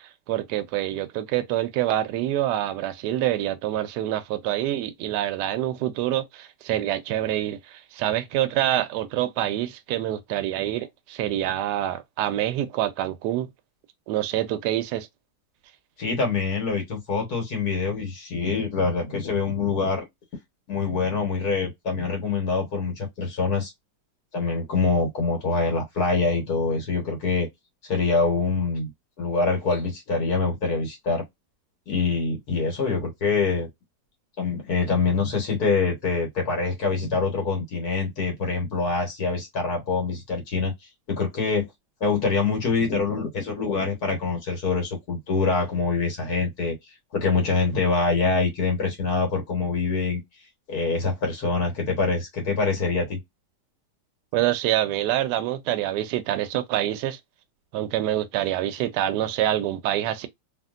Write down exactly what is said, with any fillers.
porque pues yo creo que todo el que va a Río, a Brasil, debería tomarse una foto ahí y, y la verdad en un futuro sería chévere ir. ¿Sabes qué otra, otro país que me gustaría ir sería a México, a Cancún? No sé, ¿tú qué dices? Sí, también lo he visto en fotos y en videos y sí, la verdad es que se ve un lugar muy bueno, muy re- también recomendado por muchas personas, también como, como todas las playas y todo eso, yo creo que sería un lugar al cual visitaría, me gustaría visitar y, y eso, yo creo que tam- eh, también no sé si te, te, te parezca visitar otro continente, por ejemplo Asia, visitar Japón, visitar China, yo creo que me gustaría mucho visitar los- esos lugares para conocer sobre su cultura, cómo vive esa gente, porque mucha gente va allá y queda impresionada por cómo viven eh, esas personas. ¿Qué te parece, qué te parecería a ti? Bueno, sí, a mí la verdad me gustaría visitar esos países, aunque me gustaría visitar, no sé, algún país así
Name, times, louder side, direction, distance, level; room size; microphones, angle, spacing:
voice 1, 0.3-13.5 14.1-15.1 54.3-57.2 57.7-60.3, right 12 dB, 75° right, 1.1 m, -26 dB
voice 2, 16.0-20.0 20.7-23.7 24.3-27.5 27.9-28.9 29.2-31.2 31.9-33.7 34.4-40.7 41.1-41.7 42.0-46.8 47.1-50.2 50.7-53.2, left 4 dB, 65° left, 1.8 m, -25 dB
3.5 x 2.4 x 2.4 m
omnidirectional pair, 1.9 m